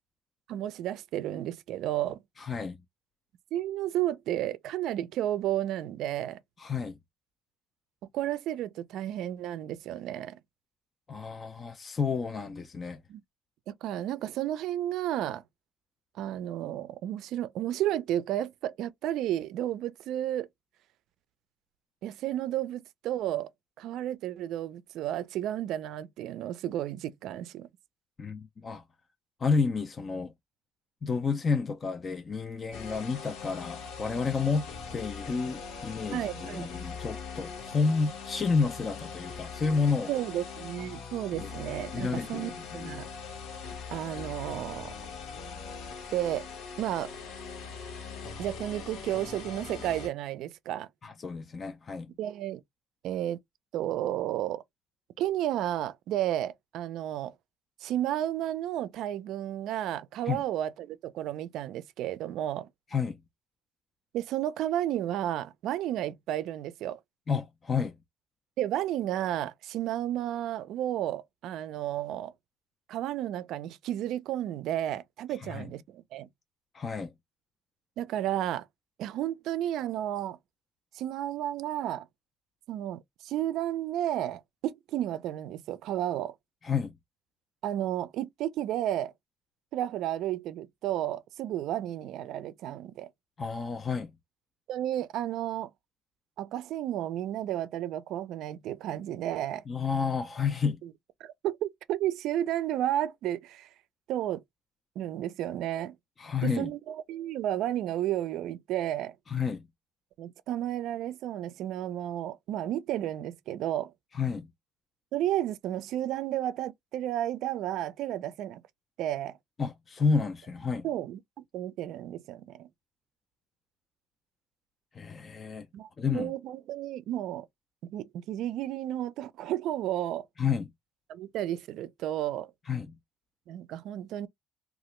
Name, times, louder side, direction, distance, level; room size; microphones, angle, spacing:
voice 1, 0.5-2.2 3.5-6.4 8.1-10.4 13.1-13.2 13.7-15.4 16.2-20.5 22.0-23.5 23.8-27.7 36.1-36.7 40.1-43.1 43.9-44.9 46.1-46.5 46.8-47.1 48.4-50.9 52.2-52.6 53.0-53.4 53.7-54.6 55.2-57.3 57.8-62.7 64.1-67.0 68.6-72.3 72.9-76.3 78.0-78.7 79.0-80.4 80.9-82.1 82.7-86.3 87.6-89.1 89.7-93.1 94.7-95.7 96.4-99.6 100.8-100.9 101.2-103.7 104.1-104.4 105.0-106.0 106.4-109.2 110.2-113.9 115.1-118.6 119.0-119.4 120.8-122.7 125.7-127.5 127.8-130.3 131.1-132.5 133.5-134.3, right 12 dB, 70° right, 0.4 m, -32 dB
voice 2, 2.4-2.8 6.6-7.0 11.1-13.0 28.2-28.8 29.4-30.3 31.0-40.1 41.4-41.5 41.9-42.5 42.7-42.9 51.0-52.1 60.3-60.4 62.9-63.2 67.3-68.0 75.4-75.7 76.7-77.1 86.6-86.9 93.4-94.1 99.7-100.8 106.2-106.7 109.3-109.7 114.1-114.5 119.6-120.9 124.9-125.7 126.0-126.3 130.4-130.7 132.7-133.0, left 5 dB, 30° left, 0.3 m, -30 dB
sound 1, 32.7-50.1, left 5 dB, 70° left, 1.0 m, -41 dB
2.9 x 2.3 x 3.0 m
cardioid pair, 140°, 0 cm